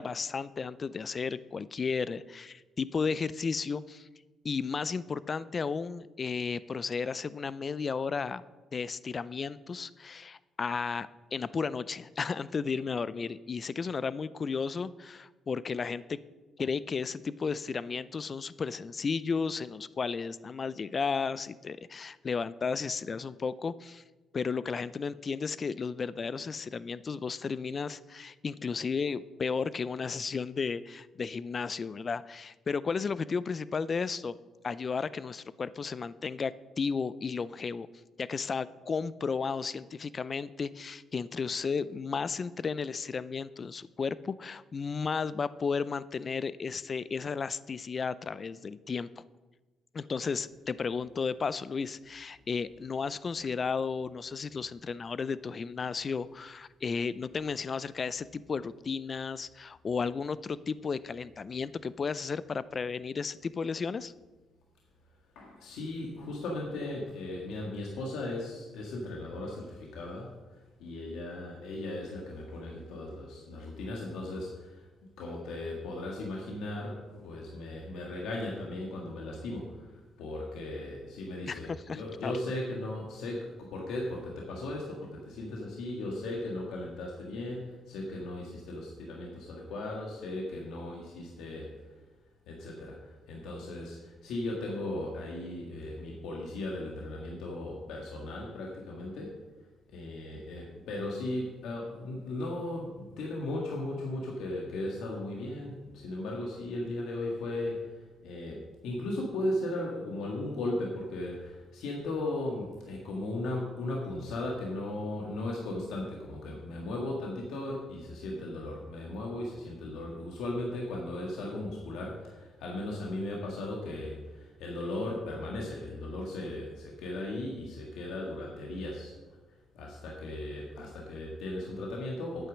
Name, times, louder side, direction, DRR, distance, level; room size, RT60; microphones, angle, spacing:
voice 1, 0.0-4.1 4.4-8.4 8.7-16.2 16.6-24.0 24.3-34.4 34.6-37.9 38.2-49.1 49.9-64.1 81.5-82.3, left 5 dB, 40° left, 17 dB, 0.4 m, -34 dB
voice 2, 65.3-70.3 70.8-74.7 75.2-79.8 80.2-91.7 92.5-93.0 93.3-94.0 94.2-99.3 99.9-107.9 108.2-124.2 124.6-129.1 129.7-132.5, left 1 dB, 85° left, -1 dB, 1.7 m, -37 dB
9.1 x 8.4 x 6.2 m, 1.2 s
cardioid pair, 90°, 0 cm